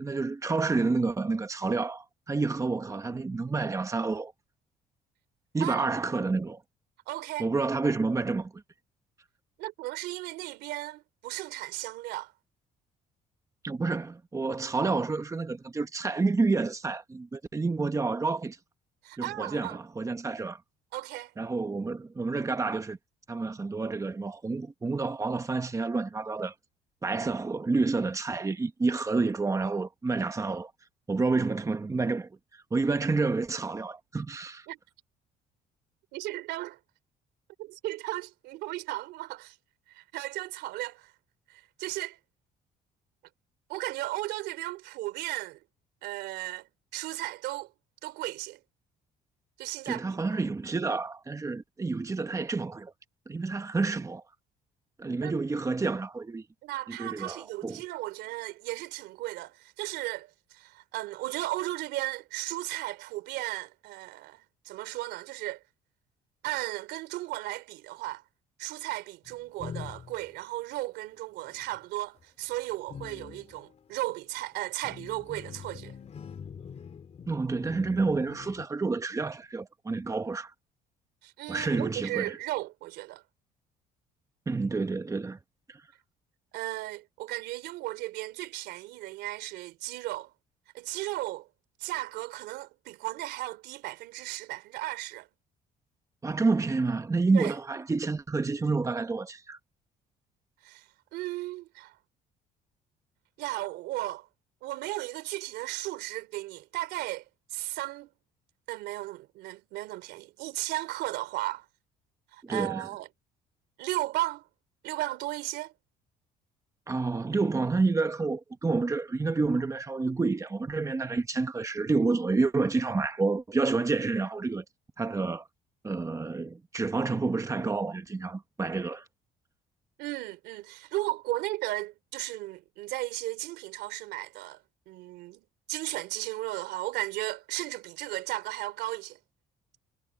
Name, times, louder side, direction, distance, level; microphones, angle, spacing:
voice 1, 0.0-4.3 5.5-6.6 7.4-8.6 13.6-18.6 19.2-20.6 21.4-23.0 23.3-26.5 27.0-30.7 31.1-34.7 49.8-52.9 53.3-54.2 55.0-56.5 56.9-57.8 77.3-80.5 81.5-82.4 84.5-85.4 85.7-85.8 96.2-99.6 112.4-112.9 116.9-124.6 125.0-125.4 125.8-129.0, right 3 dB, 20° right, 1.4 m, -29 dB
voice 2, 7.1-7.5 9.6-12.3 19.0-19.8 20.9-21.4 33.0-33.2 34.7-34.8 36.1-36.8 37.6-39.6 39.9-41.1 41.5-42.2 43.7-45.6 46.0-46.7 46.9-47.7 48.0-48.6 49.6-50.2 55.2-55.3 56.6-65.6 66.4-68.2 68.6-76.0 81.2-83.2 86.5-90.3 90.7-91.5 91.8-95.3 97.3-97.5 100.6-102.0 103.4-104.3 104.6-107.2 107.5-108.1 108.7-111.6 112.3-113.1 113.8-114.4 114.8-115.7 130.0-139.2, right 17 dB, 90° right, 3.3 m, -35 dB
sound 1, 69.3-70.4 71.5-71.8 72.2-78.7, left 7 dB, 40° left, 2.6 m, -44 dB
cardioid pair, 110°, 17 cm